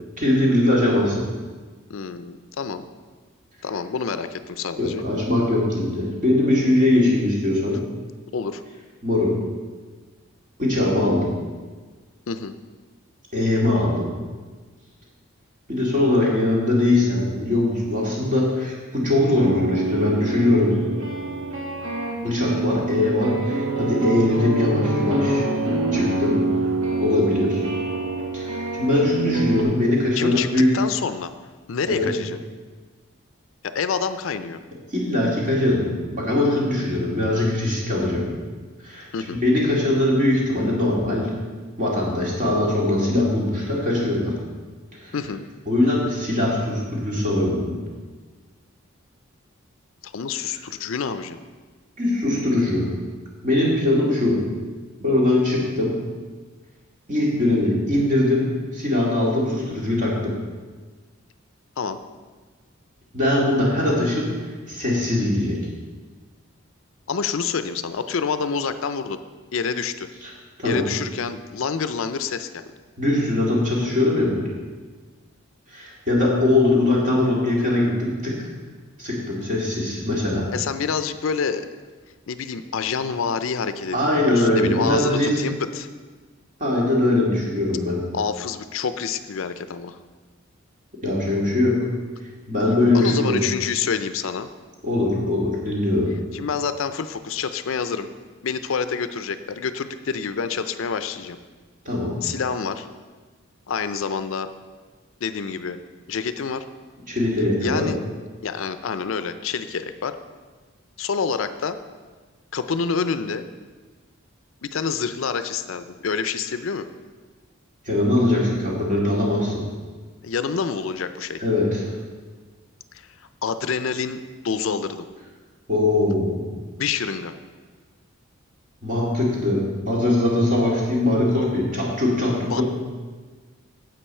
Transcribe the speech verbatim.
Kilidi bildi açamazsın. Hmm, tamam. Tamam, bunu merak ettim sadece. Yok, açmak yok kilidi. Benim üçüncüye geçeyim istiyorsan. Olur. Morum. Bıçağımı aldım. Hı hı. Eğimi aldım. Bir de son olarak yanında neysen biliyor musun? Aslında bu çok zor bir soru işte, ben düşünüyorum. Bıçak var, E var. Hadi eğledim yavaş yavaş çıktım. Olabilir. Şimdi ben şunu düşünüyorum. Beni Şimdi kaçırmak çıktıktan büyük. sonra nereye Evet. kaçacak? Ya ev adam kaynıyor. İlla ki kaçarım. Bak ama şunu düşünüyorum. Birazcık risk alacağım. Hı hı. Şimdi beni kaçanları büyük ihtimalle normal vatandaş sağdan soldan silah bulmuşlar, kaçırıyorlar. Hı hı. O yüzden silah susturucusu alırım. Tam da susturucuyu ne yapacaksın? Düz susturucu. Benim planım şu. Ben oradan çıktım. İlk birini indirdim. Silahını aldım, susturucuyu taktım. Tamam. Daha bunda her atışım sessiz gidecek. Ama şunu söyleyeyim sana. Atıyorum adamı uzaktan vurdu. Yere düştü. Yere Tamam. düşürken langır langır ses geldi. Düz düz adam çalışıyorum ya böyle. Ya da oldu uzaktan vurdum, yakına gittim, tık. Sıktım, sessiz mesela. E sen birazcık böyle ne bileyim ajanvari hareket Aynen ediyorsun. Ne öyle. bileyim ağzını Ben tutayım risk, pıt. aynen öyle düşünüyorum ben. Hafız, bu çok riskli bir hareket ama. Yapacak bir şey yok. Ben böyle Ben o zaman düşünüyorum. üçüncüyü söyleyeyim sana. Olur, olur, dinliyorum. Şimdi ben zaten full fokus çatışmaya hazırım. Beni tuvalete götürecekler. Götürdükleri gibi ben çatışmaya başlayacağım. Tamam. Silahım var. Aynı zamanda dediğim gibi ceketim var. Çelik yelekli Yani var. yani aynen öyle çelik yelek var. Son olarak da kapının önünde bir tane zırhlı araç isterdim. Böyle bir şey isteyebiliyor muyum? Yanına alacaksın, kapılarını alamazsın. Yanımda mı olacak bu şey? Evet. Adrenalin dozu alırdım. Oo, Bir şırınga. mantıklı. Hazır zaten savaş değil, bari korkmayın. Çat çut çat çut. Ba-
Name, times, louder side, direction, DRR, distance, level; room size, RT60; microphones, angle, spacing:
voice 1, 0.2-1.2 4.8-7.8 9.0-9.3 10.6-11.3 13.3-14.1 15.7-20.7 22.2-25.5 25.9-26.4 27.0-27.6 28.3-30.7 31.9-32.1 34.9-38.3 38.8-41.3 41.8-44.3 45.0-45.1 45.7-47.7 52.0-52.8 53.4-54.4 55.0-55.9 57.1-58.4 58.7-60.3 63.1-64.3 64.7-65.6 70.6-70.8 73.0-74.4 75.7-78.4 79.0-80.4 83.9-85.3 86.6-88.0 91.0-91.8 92.5-93.4 94.8-96.2 101.8-102.1 107.1-107.9 117.9-119.6 121.4-121.9 125.7-126.5 128.8-132.6, left 1 dB, 40° right, -4 dB, 2.4 m, -21 dB
voice 2, 1.9-2.8 3.6-5.0 8.3-8.6 12.3-12.5 30.2-30.5 30.7-31.3 31.7-32.4 33.6-34.6 39.1-39.4 45.1-45.4 50.0-51.4 61.8-62.0 67.1-69.2 69.5-70.1 70.6-72.6 80.5-81.7 82.3-85.9 88.1-90.0 92.9-94.5 96.3-98.1 98.4-101.4 102.2-102.9 103.7-104.5 105.2-105.8 106.1-106.7 107.6-108.0 108.4-110.2 111.0-111.8 112.5-113.4 114.6-116.9 120.2-121.4 122.9-123.1 123.4-125.1 126.8-127.3 132.5-132.6, left 6 dB, 75° left, 11 dB, 0.5 m, -27 dB
sound 1, 19.2-29.6, right 2 dB, 90° right, 1.7 m, -25 dB
10.0 x 7.8 x 4.4 m, 1.4 s
head